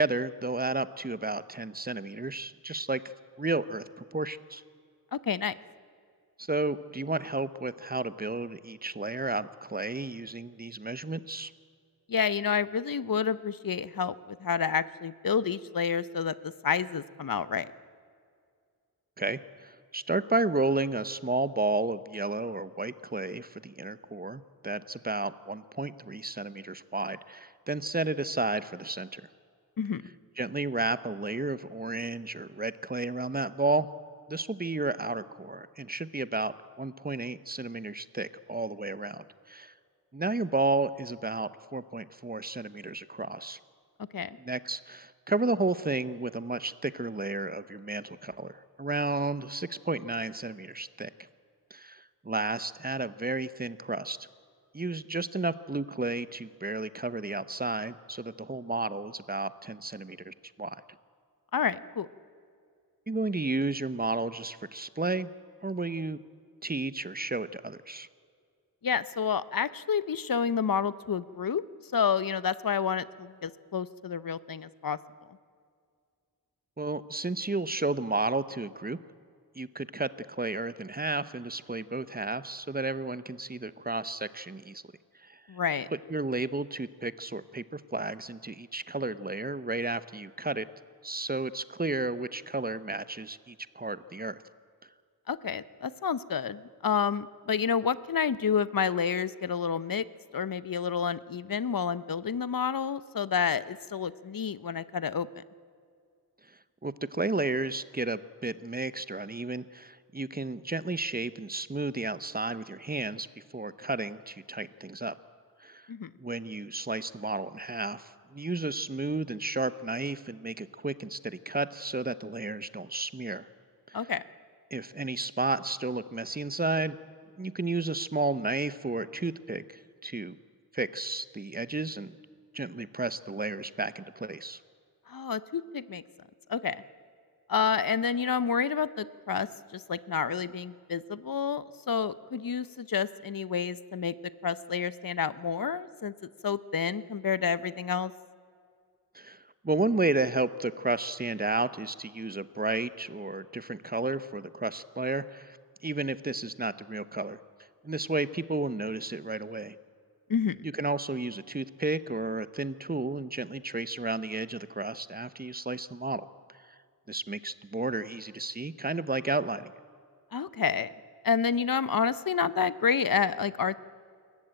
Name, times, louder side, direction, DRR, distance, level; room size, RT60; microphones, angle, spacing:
voice 1, 0.0-3.0 3.4-4.6 6.4-11.5 19.2-29.2 30.4-33.9 34.3-39.7 40.1-43.6 44.4-51.1 51.7-54.3 54.7-60.8 63.1-65.3 65.6-66.2 66.6-68.1 76.8-79.0 79.6-84.8 85.2-85.4 86.1-90.7 91.0-94.4 106.8-113.3 113.5-115.1 115.6-115.9 116.2-123.5 123.9-124.0 124.7-127.0 127.4-130.4 130.7-132.2 132.5-134.6 149.1-155.6 155.8-157.4 157.8-159.8 160.6-166.2 167.1-169.7, right 2 dB, 25° right, 16 dB, 0.7 m, -32 dB
voice 2, 5.1-5.5 12.1-17.7 29.8-30.0 44.1-44.4 61.5-62.1 68.8-71.6 71.9-75.0 85.5-85.9 95.3-100.0 100.3-105.3 115.9-116.1 123.9-124.2 135.1-136.0 136.5-136.8 137.5-144.1 144.4-146.1 146.4-148.1 160.3-160.6 170.3-170.9 171.2-173.8, left 7 dB, 65° left, 18 dB, 0.7 m, -29 dB
27.0 x 14.5 x 9.0 m, 2.2 s
wide cardioid pair, 70°, 37 cm